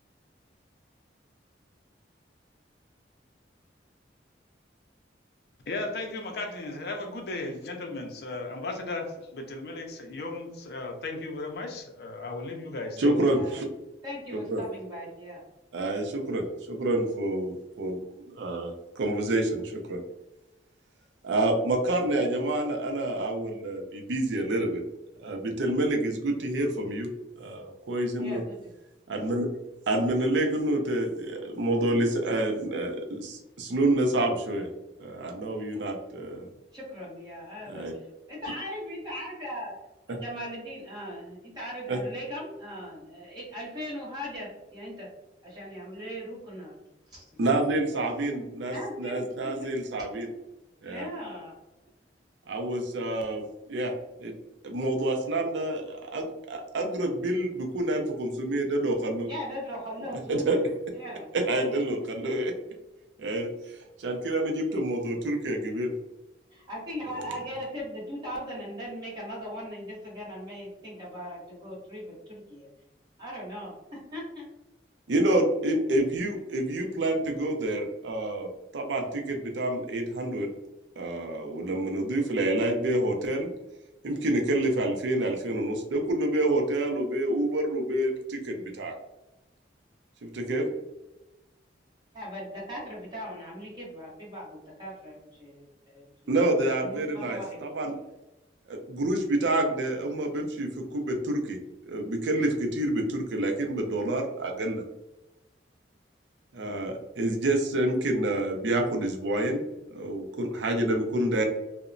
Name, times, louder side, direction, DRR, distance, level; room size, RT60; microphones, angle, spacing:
voice 1, 5.7-13.3, left 2 dB, 55° left, 3 dB, 0.4 m, -36 dB
voice 2, 13.0-13.7 14.3-14.6 15.7-20.0 21.2-24.8 25.2-27.1 27.4-28.4 29.1-29.5 29.9-34.7 35.0-36.5 37.7-37.9 41.9-42.0 47.4-50.3 50.8-51.1 52.5-53.9 54.2-54.3 54.6-59.3 60.1-60.6 61.3-62.5 63.2-65.9 67.2-67.4 75.1-80.5 81.0-83.5 84.0-88.9 90.2-90.6 96.3-97.9 98.7-101.6 101.8-104.8 106.5-109.6 109.9-111.4, right 1 dB, 75° right, 3 dB, 0.4 m, -28 dB
voice 3, 14.0-15.4 28.2-28.5 35.7-35.8 36.7-39.7 40.1-45.1 45.4-46.8 47.1-47.6 48.7-49.7 50.8-51.6 59.2-60.6 60.9-61.3 66.5-72.7 73.2-74.5 92.1-96.4 96.8-97.6, equal, 25° right, -6 dB, 1.0 m, -39 dB
2.9 x 2.0 x 2.4 m, 0.96 s
head